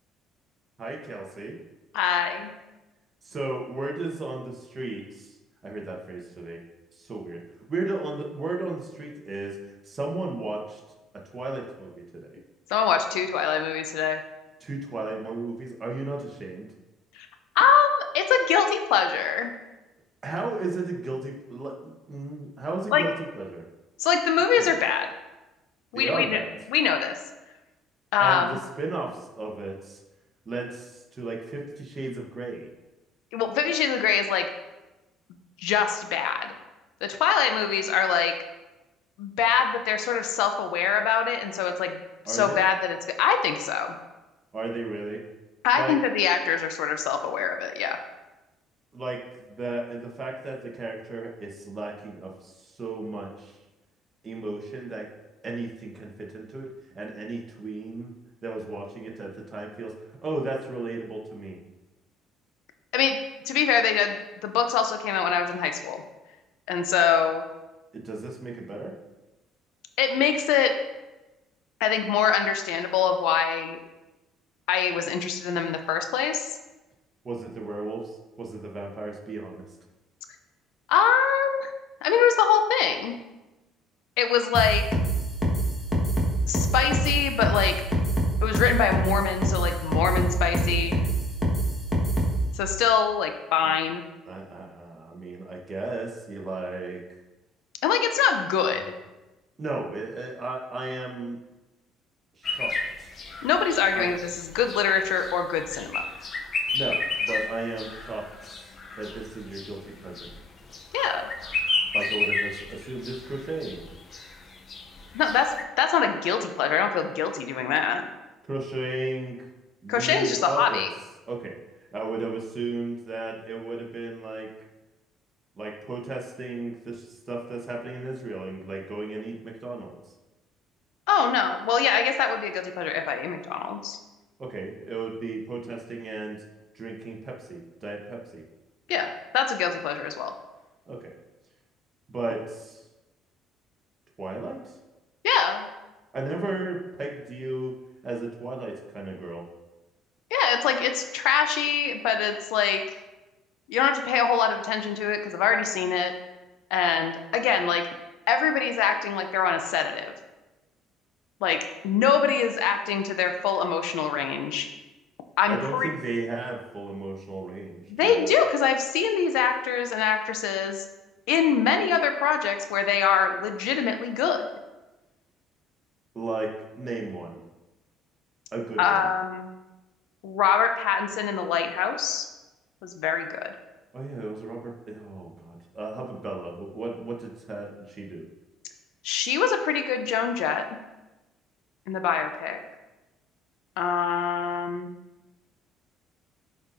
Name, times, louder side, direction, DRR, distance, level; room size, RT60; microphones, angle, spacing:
voice 1, 0.8-1.5 3.2-5.4 5.6-6.6 7.0-7.4 7.7-10.8 11.3-12.3 14.6-16.7 20.2-23.6 24.6-24.7 25.9-26.5 28.2-30.0 30.4-32.7 42.2-42.6 44.5-45.2 45.7-46.0 48.9-53.6 54.2-55.1 55.4-56.7 56.9-58.1 58.4-59.9 60.2-61.6 67.9-68.9 77.2-79.6 93.6-93.8 94.3-97.2 99.6-101.4 102.4-103.1 103.9-104.1 106.7-108.6 109.0-110.3 111.9-113.9 118.5-119.5 119.8-120.8 121.3-121.5 121.9-124.5 125.6-129.9 134.4-136.4 136.7-138.4 140.9-141.1 142.1-142.8 144.2-144.7 146.1-147.7 148.0-149.4 165.5-168.3 176.1-177.4 178.5-179.1 183.9-188.2, right 2 dB, 30° right, -1 dB, 1.1 m, -34 dB
voice 2, 1.9-2.5 12.7-14.2 17.2-17.3 17.6-19.5 22.9-23.0 24.0-25.1 25.9-26.4 26.7-27.1 28.1-28.6 33.3-34.4 35.6-36.5 37.0-38.3 39.2-42.0 42.3-43.9 45.6-48.0 62.9-63.2 63.5-64.2 64.4-66.0 66.7-67.4 70.0-70.7 71.8-73.8 74.7-76.5 80.9-81.7 82.0-83.2 84.2-84.8 86.5-87.7 88.4-90.9 92.6-94.0 97.8-98.8 103.4-106.0 110.9-111.3 115.1-118.0 119.9-120.9 131.1-134.0 138.9-140.3 145.2-145.7 150.3-152.8 153.7-156.1 156.7-157.8 158.3-160.1 161.4-161.6 161.8-164.7 165.4-165.9 167.9-170.8 171.3-174.5 178.8-179.5 180.2-182.3 182.8-183.5 189.0-190.6 191.9-192.6 193.8-194.9, left 8 dB, 90° left, 8 dB, 0.6 m, -24 dB
sound 1, 84.5-92.4, right 1 dB, 10° left, 1.5 m, -24 dB
sound 2, 102.4-115.6, left 3 dB, 40° left, 0.7 m, -32 dB
10.5 x 4.2 x 2.7 m, 1.1 s
cardioid pair, 105°, 0 cm